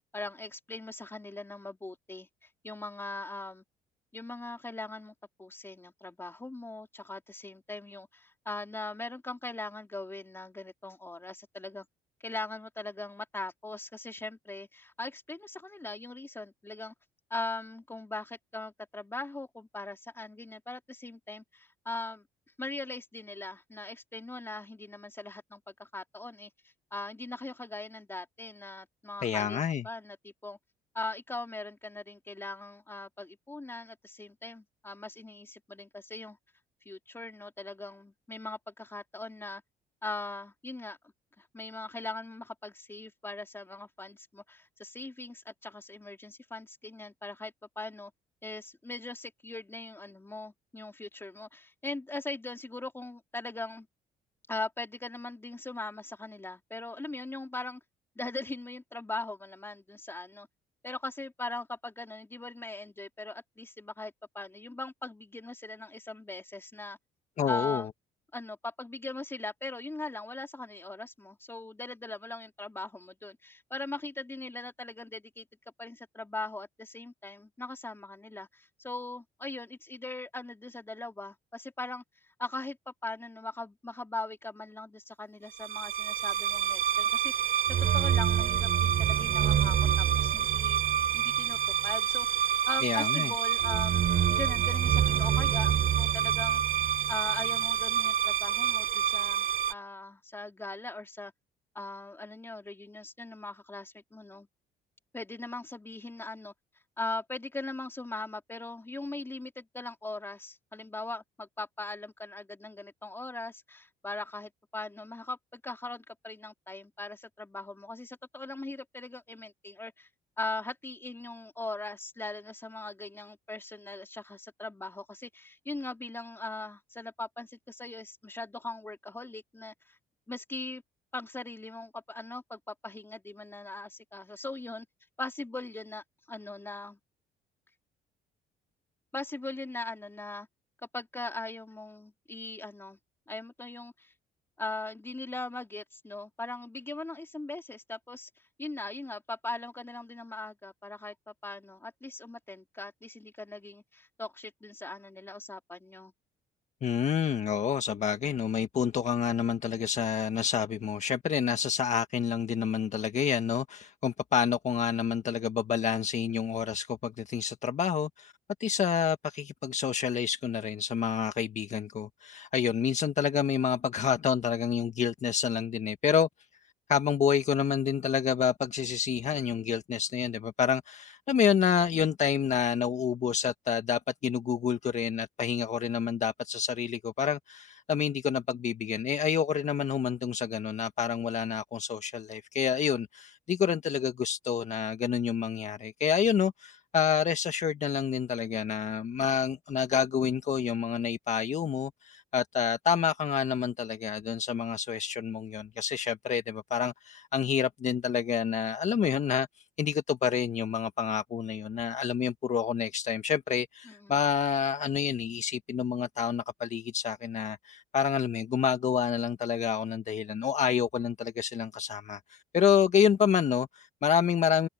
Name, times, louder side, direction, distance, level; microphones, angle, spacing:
voice 1, 0.1-2.3 2.6-3.6 4.1-5.1 5.4-11.9 12.2-16.9 17.3-22.3 22.6-26.5 26.9-30.6 30.9-36.4 36.9-39.6 40.0-41.0 41.4-48.1 48.4-53.9 54.5-57.8 58.2-60.5 60.8-67.0 67.5-67.9 68.3-75.4 75.8-82.0 82.4-82.8 83.0-90.8 91.1-96.6 97.1-101.3 101.8-104.5 105.1-106.5 107.0-120.1 120.4-130.0 130.3-130.8 131.1-134.9 135.2-137.0 139.1-140.5 140.9-143.0 143.3-144.1 144.6-148.3 148.6-156.1 213.9-214.2, left 2 dB, 15° left, 3.4 m, -40 dB
voice 2, 29.2-29.8 67.4-67.9 92.8-93.3 156.8-168.3 168.6-176.3 176.9-209.5 209.8-224.7, left 8 dB, 45° left, 1.5 m, -28 dB
sound 1, 85.6-99.7, right 9 dB, 55° right, 3.1 m, -27 dB
cardioid pair, 110°, 17 cm